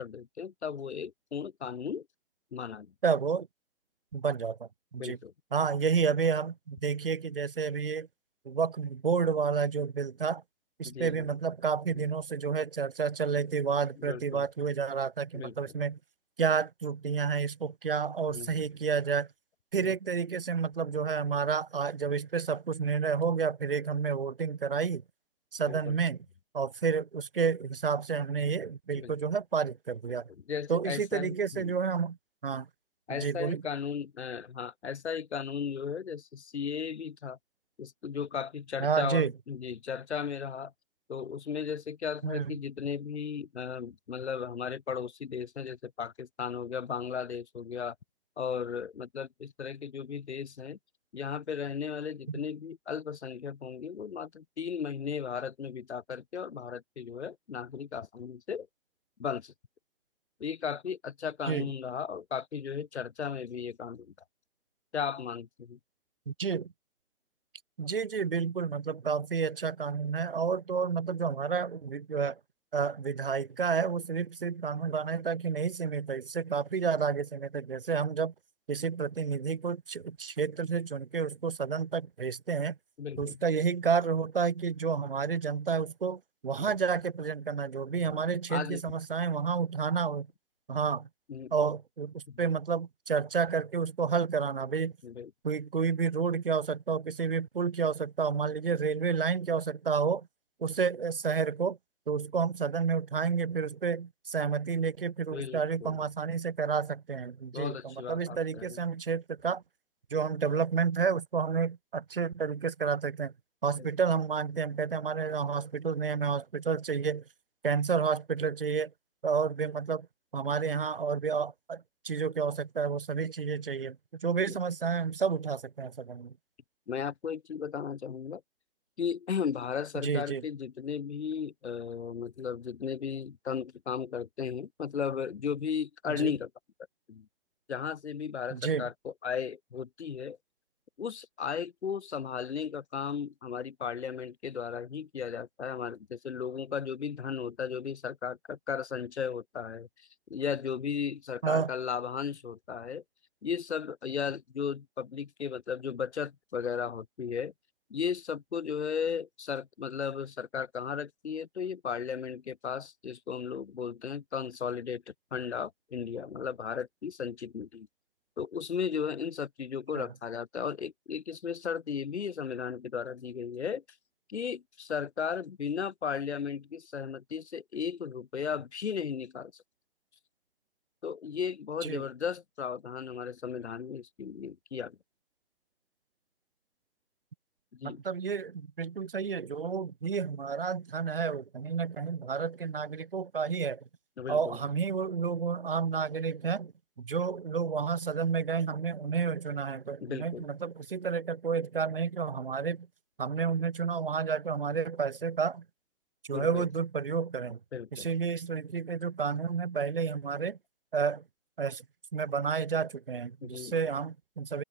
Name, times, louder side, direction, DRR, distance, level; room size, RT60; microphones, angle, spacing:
voice 1, 0.0-2.1 2.5-2.9 5.0-5.3 10.8-11.3 11.9-12.1 14.1-14.4 15.3-15.5 18.3-18.7 19.7-19.9 25.7-26.0 29.0-29.1 30.1-30.2 30.5-31.7 33.1-37.4 37.8-40.7 41.1-48.0 48.4-50.8 51.1-58.7 59.2-59.5 60.4-64.1 64.9-65.8 83.0-83.4 86.6-86.8 87.9-88.2 88.5-88.9 91.3-91.5 92.3-92.5 95.0-95.3 105.3-106.0 107.5-108.8 113.8-113.9 124.5-124.6 126.9-128.4 129.0-136.5 137.1-137.3 137.7-140.4 141.0-149.9 150.3-153.0 153.4-157.5 157.9-167.9 168.4-173.8 174.3-179.6 181.0-185.0 187.7-188.0 194.2-194.6 200.0-200.5 206.3-206.7 207.7-208.1 213.4-213.8, left 7 dB, 45° left, 1.9 m, -36 dB
voice 2, 3.0-3.5 4.1-5.2 5.5-8.1 8.5-10.4 10.8-16.0 16.4-19.3 19.7-25.0 25.5-26.2 26.5-30.3 30.7-32.2 32.4-32.7 33.1-33.6 38.8-39.3 42.2-42.6 52.3-52.4 61.4-61.7 66.3-66.7 67.8-72.4 72.7-78.3 78.7-82.8 83.2-90.3 90.7-91.1 91.5-94.9 95.4-100.3 100.6-101.8 102.1-109.6 110.1-113.3 113.6-117.2 117.6-118.9 119.2-120.1 120.3-126.3 130.0-130.4 136.1-136.3 138.5-138.9 151.4-151.7 169.9-170.1 181.8-182.1 187.8-193.8 194.3-196.7 197.0-202.9 203.2-205.6 206.3-207.6 207.9-210.6 210.9-211.2 211.6-211.8 212.1-214.6, right 6 dB, 40° right, 0.9 m, -30 dB
open air
hypercardioid pair, 175°, 45 cm